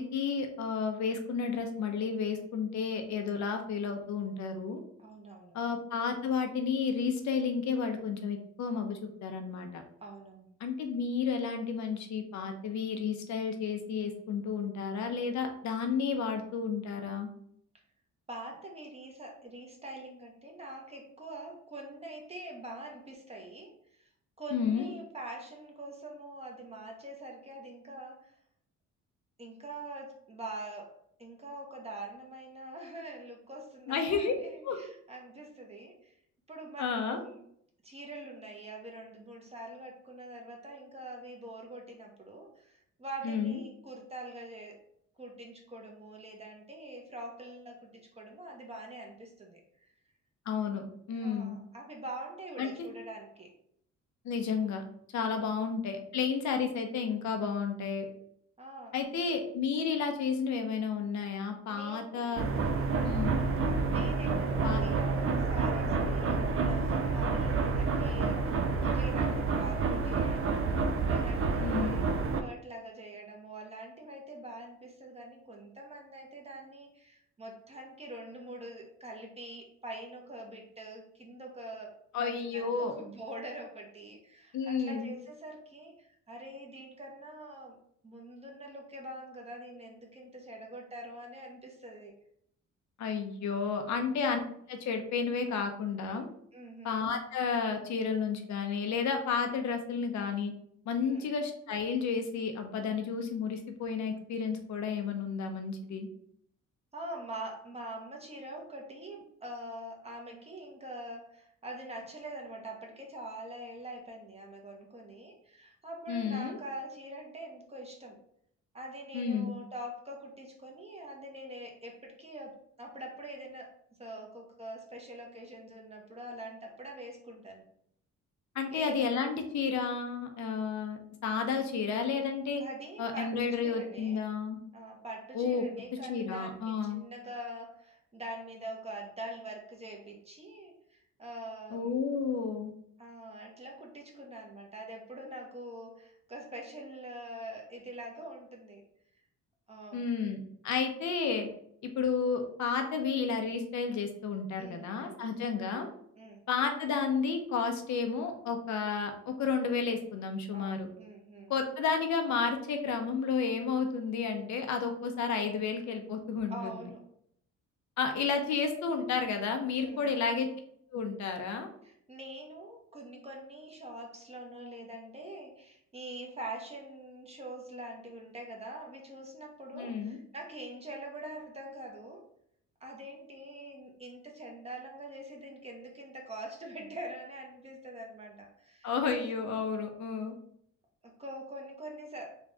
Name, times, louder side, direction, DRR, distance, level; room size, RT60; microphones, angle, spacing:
voice 1, 0.0-4.8 5.5-9.8 10.6-17.3 24.5-24.9 33.9-34.3 34.6-34.8 36.8-37.2 43.2-43.6 50.5-50.8 51.1-51.6 52.6-52.7 54.2-54.8 55.1-58.1 58.9-62.5 63.0-63.4 64.6-64.8 71.6-72.0 82.1-82.9 84.5-85.1 93.0-94.4 94.7-96.3 96.8-100.5 100.9-106.1 116.1-116.6 119.1-119.5 128.5-132.6 133.0-134.6 135.3-135.6 136.1-137.0 141.7-142.7 149.9-151.5 151.8-155.9 156.5-160.9 161.5-166.8 168.0-170.5 170.9-171.7 179.7-180.2 188.8-190.4, left 5 dB, 65° left, 5 dB, 0.8 m, -32 dB
voice 2, 5.0-5.6 10.0-10.5 18.3-24.1 24.4-28.3 29.4-36.1 36.5-37.4 37.8-44.8 45.2-47.9 48.2-49.9 51.1-53.5 55.2-55.3 58.6-59.0 61.7-62.4 62.9-63.3 63.9-70.7 71.1-72.0 72.4-87.8 88.0-92.1 93.9-94.2 96.5-96.9 101.0-101.3 106.9-118.2 118.7-123.7 124.0-127.6 128.7-129.1 132.6-134.3 134.7-141.9 143.0-148.8 149.7-150.0 154.6-155.2 156.2-156.4 160.5-161.5 166.5-167.0 169.8-170.1 171.8-182.2 182.8-188.9 189.4-189.7 191.2-192.4, right 1 dB, 20° right, 0 dB, 1.0 m, -44 dB
sound 1, 62.4-72.4, right 4 dB, 45° right, 0.5 m, -29 dB
3.6 x 2.5 x 3.3 m, 0.68 s
cardioid pair, 90°, 30 cm